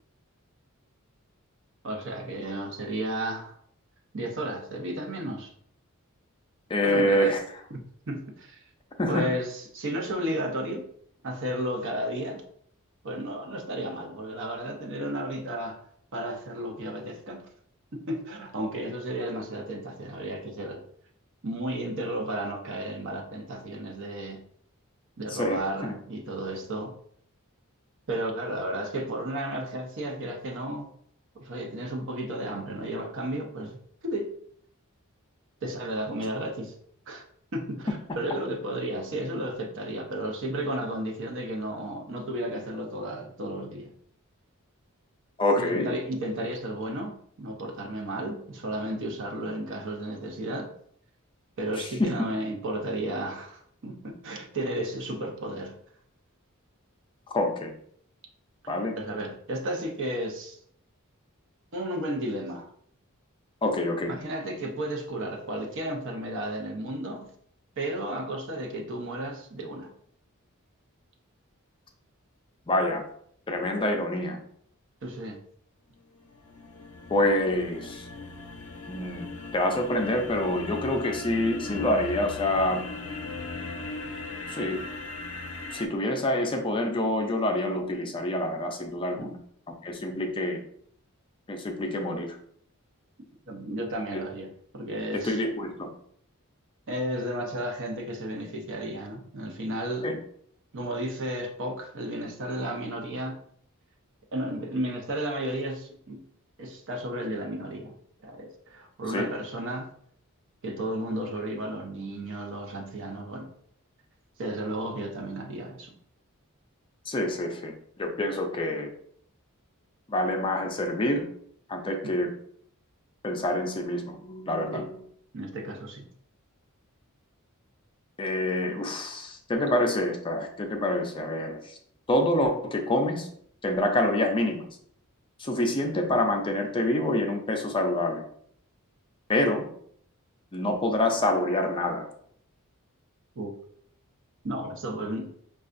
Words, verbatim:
O sea que sería diez horas de vida al menos. Eh... Pues si no es obligatorio hacerlo cada día, pues no, no estaría mal, porque la verdad tener una horita para hacer lo que apetezca, aunque eso sería demasiada tentación, habría que ser muy íntegro para no caer en malas tentaciones de, de robar sí. y todo esto. Pero claro, la verdad es que por una emergencia, quieras que no, pues oye, tienes un poquito de hambre, no llevas cambio, pues te sale la comida gratis. Pero yo creo que podría, sí, eso lo aceptaría, pero siempre con la condición de que no, no tuviera que hacerlo toda, todos los días. Okay. Intentaría, intentaría ser bueno, no portarme mal, solamente usarlo en casos de necesidad, pero sí que no me importaría tener ese superpoder. Ok, vale. Pues a ver, esta sí que es un buen dilema. Ok, ok. Imagínate que puedes curar cualquier enfermedad en el mundo, pero a costa de que tú mueras de una. Vaya, tremenda ironía. Sí, sí. Pues te va a sorprender, pero yo creo que sí, sí lo haría. O sea, sí. Si tuviera ese poder, yo, yo lo haría, lo utilizaría, la verdad, sin duda alguna. Aunque eso implique, eso implique morir. Yo también lo haría. Porque Estoy es, dispuesto. Es demasiada gente que se beneficiaría, ¿no? Al final, sí. como dice Spock, el bienestar de la minoría, el bienestar de la mayoría es, está sobre el de la minoría. ¿Sabes? Por sí. una persona que todo el mundo sobreviva, los niños, los ancianos, bueno. Desde luego que yo también haría eso. Sí, sí, sí. Yo pienso que vale más el servir antes que pensar en sí mismo, la verdad. Sí, en este caso sí. Eh, uf, ¿Qué te parece esta? ¿Qué te parece? A ver, todo lo que comes tendrá calorías mínimas, suficiente para mantenerte vivo y en un peso saludable, pero no podrás saborear nada. Uh. No, eso pues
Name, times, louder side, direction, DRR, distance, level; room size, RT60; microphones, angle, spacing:
voice 1, 1.8-3.6 4.1-5.5 6.8-7.4 8.1-8.6 9.1-10.9 11.2-12.4 13.0-15.8 16.1-17.5 17.9-20.8 21.4-24.4 25.2-26.9 28.1-30.9 31.3-33.8 34.0-34.3 35.6-36.7 37.1-37.2 37.5-43.9 45.6-50.7 51.6-55.7 58.9-60.6 61.7-62.7 64.1-67.3 67.8-69.9 75.0-75.4 89.2-89.4 93.5-95.4 96.9-100.1 100.7-103.4 104.3-106.2 106.6-107.9 108.2-109.9 110.6-113.5 114.4-115.9 122.0-122.2 124.7-124.9 125.3-126.1 143.4-143.5 144.4-145.3, right 1 dB, 60° right, 2 dB, 0.7 m, -33 dB
voice 2, 6.7-7.4 9.0-9.3 25.3-25.9 45.4-45.9 51.7-52.1 57.3-57.7 58.7-59.0 63.6-64.1 72.7-73.0 73.5-74.4 77.1-78.1 78.9-79.2 79.5-82.8 84.5-84.8 85.7-89.4 89.8-90.6 91.5-92.3 94.1-94.2 95.1-95.9 100.0-100.2 109.1-109.3 117.1-118.9 120.1-121.2 121.7-122.3 123.2-125.0 128.2-131.6 132.1-133.3 133.6-134.6 135.4-138.2 139.3-139.7 140.5-142.1, left 1 dB, 25° left, 3 dB, 0.5 m, -26 dB
sound 1, 75.9-85.9, left 3 dB, 90° left, 0.5 m, -39 dB
5.4 x 2.3 x 2.5 m, 0.64 s
head